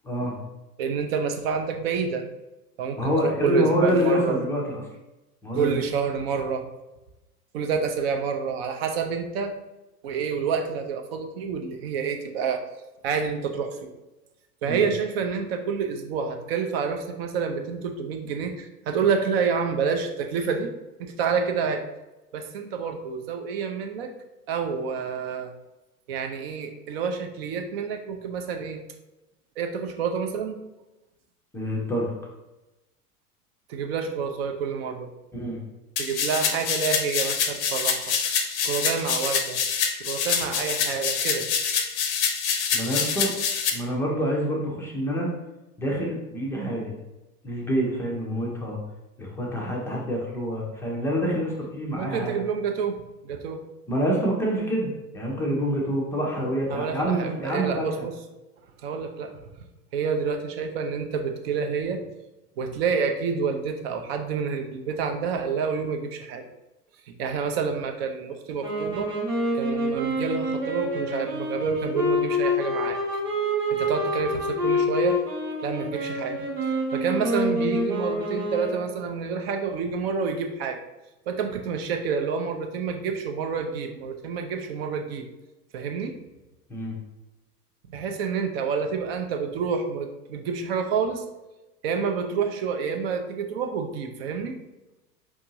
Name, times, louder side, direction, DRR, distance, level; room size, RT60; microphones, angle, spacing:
voice 1, 0.8-2.2 2.8-4.4 5.5-6.7 7.5-9.5 10.0-12.6 13.0-13.9 14.6-20.7 21.0-21.8 22.3-24.1 24.5-25.5 26.1-28.8 29.6-30.6 33.7-35.1 36.0-38.0 38.6-39.6 40.0-41.5 51.9-53.0 53.2-53.6 56.7-58.1 58.8-59.4 59.9-62.0 62.6-66.4 67.2-69.1 69.5-73.0 73.7-75.2 75.6-80.8 81.3-85.3 85.7-86.1 87.9-91.2 91.8-94.6, right 6 dB, 40° right, 5 dB, 0.5 m, -28 dB
voice 2, 3.0-4.9 5.4-5.8 14.6-14.8 31.5-32.1 35.3-35.6 42.7-43.3 43.7-45.3 45.8-46.9 47.4-48.8 49.2-52.4 53.9-57.9 86.7-86.9, equal, 5° left, -3 dB, 0.5 m, -26 dB
sound 1, 36.0-43.7, left 6 dB, 50° left, 0.6 m, -26 dB
sound 2, 68.6-79.0, left 1 dB, 85° right, 1.2 m, -27 dB
4.7 x 2.7 x 2.6 m, 1.0 s
figure-of-eight pair, 90°, 47 cm